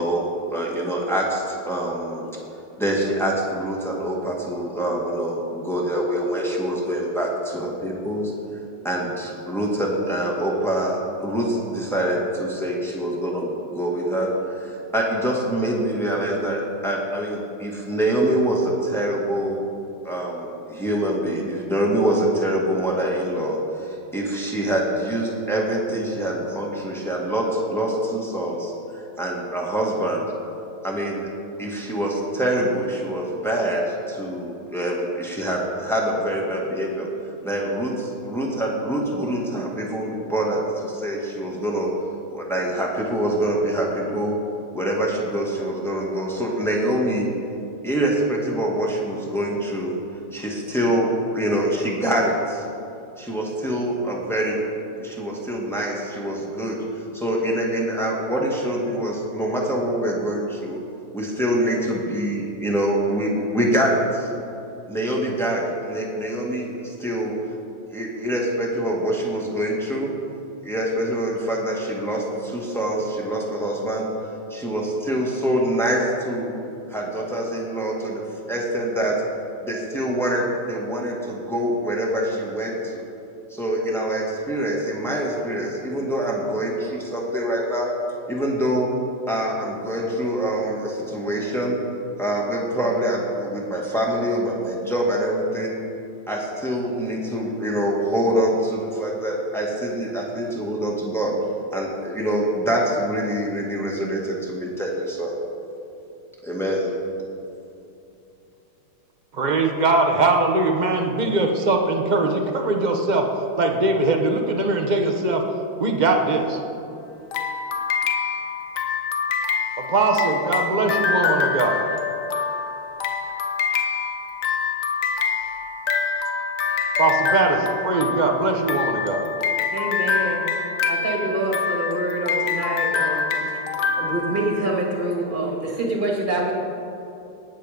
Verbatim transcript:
know, uh, you know, asked, um, then she asked Ruth and Orpah to, um, you know, go their way when she was going back to her peoples. And Ruth and uh, Orpah, Ruth decided to say she was going to go with her. And it just made me realize that, I, I mean, if Naomi was a terrible um, human being, if Naomi was a terrible mother-in-law, if she had used everything she had gone through, she had lost, lost two sons and a husband. I mean, if she was terrible, she was bad to, um, she had had a very bad behavior, then Ruth, Ruth, had, Ruth wouldn't have even bothered to say she was going to, like her people was going to be her people, wherever she goes, she was going to go. So Naomi, irrespective of what she was going through, she still, you know, she got it. She was still a very, she was still nice, she was good. So in, in uh, what it showed me was, no matter what we're going through, we still need to be, you know, we, we got it. Naomi got it. Na Naomi still, irrespective of what she was going through, irrespective of the fact that she lost two sons, she lost her husband, she was still so nice to her daughters-in-law to the extent that they still wanted, they wanted to go wherever she went. So in our experience, in my experience, even though I'm going through something right now, even though uh, I'm going through um, a situation, uh, maybe probably with my family or my job and everything, I still need to, you know, hold on to the fact that I still need, I need to hold on to God. And, you know, that really, really resonated to me, thank you, so. Amen. Praise God, hallelujah, man. Be yourself encouraged. Encourage yourself like David had to. Look in the mirror and tell yourself, we got this. Apostle, God bless you, woman of God. Apostle Patterson, praise God, bless you, woman of God. Amen. I thank the Lord for the word on tonight. Um, with me coming through um, the situation that we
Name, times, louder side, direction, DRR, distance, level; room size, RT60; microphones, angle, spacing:
voice 1, 0.0-2.4 2.8-8.3 8.8-19.6 20.0-28.7 29.2-30.3 30.8-31.3 31.6-37.1 37.4-41.9 42.3-44.4 44.7-47.3 47.8-49.9 50.3-52.7 53.2-54.6 55.0-60.8 61.1-64.3 64.9-67.3 67.9-70.1 70.6-74.1 74.5-76.5 76.9-78.2 78.5-79.2 79.6-83.0 83.5-87.9 88.3-88.9 89.3-91.8 92.2-95.8 96.3-101.3 101.7-105.3 106.4-106.9, right 1 dB, ahead, -3 dB, 1.8 m, -25 dB
voice 2, 109.3-113.3 113.6-115.4 115.8-116.6 119.8-121.9 127.0-129.2, right 3 dB, 45° right, 3 dB, 0.6 m, -21 dB
Music Box Clockwork - Lullaby, 117.3-135.0, left 5 dB, 65° left, 0.8 m, -25 dB
voice 3, 129.7-130.5 130.9-133.6 133.9-136.5, right 2 dB, 25° right, -1 dB, 2.2 m, -26 dB
19.0 x 7.6 x 5.3 m, 2.7 s
omnidirectional pair, 2.4 m